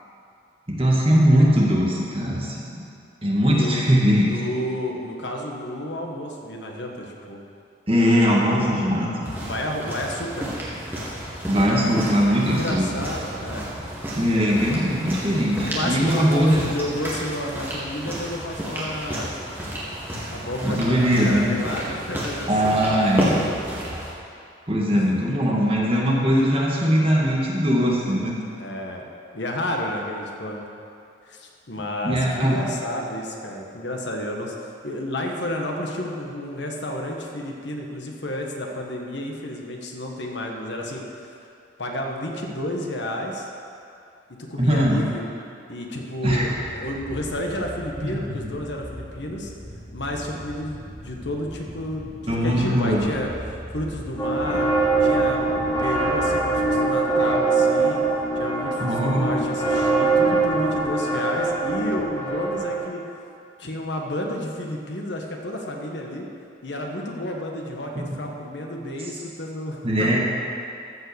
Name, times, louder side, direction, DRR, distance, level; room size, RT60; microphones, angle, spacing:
voice 1, 0.7-2.8 3.2-4.3 7.9-9.3 11.5-12.9 14.1-16.6 20.6-21.5 22.5-23.4 24.7-28.3 32.0-32.6 44.6-45.0 46.2-46.4 48.0-48.2 52.3-53.1 58.8-59.3 69.8-70.2, equal, 30° right, -4 dB, 1.9 m, -20 dB
voice 2, 3.5-7.4 9.5-10.5 12.5-13.7 15.5-19.3 20.3-23.0 24.9-25.0 28.6-29.0 29.3-30.7 31.3-34.5 34.8-41.0 41.8-43.5 44.3-45.2 45.7-49.5 49.9-53.3 53.7-54.7 55.0-58.0 58.4-63.0 63.6-66.3 66.6-70.2, left 1 dB, 70° left, 0 dB, 1.4 m, -31 dB
sound 1, 9.2-24.1, equal, 10° right, 2.0 m, -32 dB
sound 2, 46.3-56.8, equal, 35° left, 3.0 m, -39 dB
sound 3, 54.2-62.8, right 3 dB, 15° left, 1.6 m, -22 dB
14.5 x 5.5 x 7.0 m, 2.6 s
head